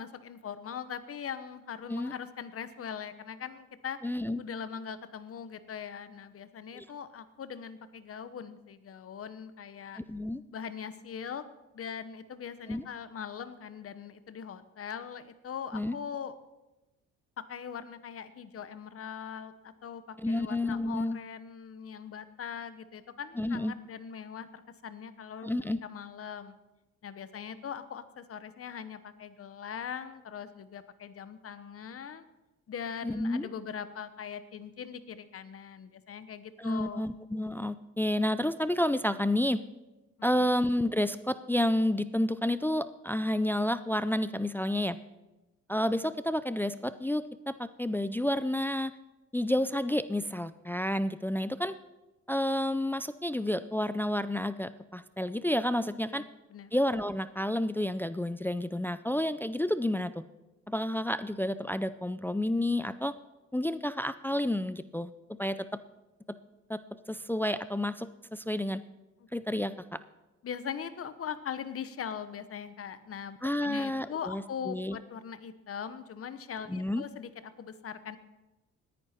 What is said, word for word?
Masuk informal, tapi yang haru Mmm. mengharuskan dress well ya, karena kan kita Mhm. udah lama nggak ketemu gitu ya. Nah, biasanya Iya. itu aku dengan pakai gaun sih, gaun kayak Mhm. bahannya silk dan itu biasanya Mhm. kal malam kan dan itu di hotel, itu aku Mmm. pakai warna kayak hijau emerald atau pakai warna Mmm. oranye yang bata gitu, itu kan Mhm hangat mhm. dan mewah terkesannya kalau Mhm ketika mhm. malam. Nah, biasanya itu aku aksesorisnya hanya pakai gelang, terus juga pakai jam tangan, dan ada Mhm. beberapa kayak cincin di kiri kanan, biasanya kayak gitu. Oh, oke. Nah, terus tapi kalau misalkan nih, Mhm. mmm, dress code yang ditentukan itu, eee, hanyalah warna nih, Kak, misalnya ya, eee, besok kita pakai dress code yuk, kita pakai baju warna hijau sage misalkan gitu. Nah, itu kan, mmm, masuknya juga ke warna-warna agak ke pastel gitu ya, Kak, maksudnya kan Iya, bener. dia warna-warna kalem gitu yang nggak gonjreng gitu. Nah, kalau yang kayak gitu tuh gimana tuh? Apakah Kakak juga tetap ada kompromi nih atau mungkin Kakak akalin gitu supaya tetep tetep tetep sesuai atau masuk sesuai dengan kriteria Kakak? Biasanya itu aku akalin di syal biasanya, Kak. Nah, bajunya Ah, itu iya aku sih. buat warna hitam, cuman syalnya itu Mhm. sedikit aku besarkan.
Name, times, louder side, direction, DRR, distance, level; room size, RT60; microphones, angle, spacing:
voice 1, 0.0-4.0 4.4-10.0 10.5-11.4 11.7-16.3 17.4-25.5 25.8-26.6 27.0-32.3 32.7-37.1 40.2-40.5 56.1-56.2 56.5-56.7 69.6-69.7 70.4-78.2, left 7 dB, 50° left, 13 dB, 1.0 m, -41 dB
voice 2, 4.0-4.4 6.8-6.9 10.0-10.4 12.7-12.8 15.7-16.0 20.2-21.2 23.4-23.7 25.4-25.8 33.0-33.5 36.6-39.6 40.2-45.0 45.7-48.9 49.3-51.8 52.3-56.2 56.7-60.2 60.7-63.1 63.5-65.1 65.4-65.7 66.7-66.8 67.1-68.8 69.3-70.0 73.4-75.0 76.7-77.0, left 1 dB, 5° left, 13 dB, 0.4 m, -30 dB
18.5 x 10.0 x 4.4 m, 1.1 s
cardioid pair, 90°, 30 cm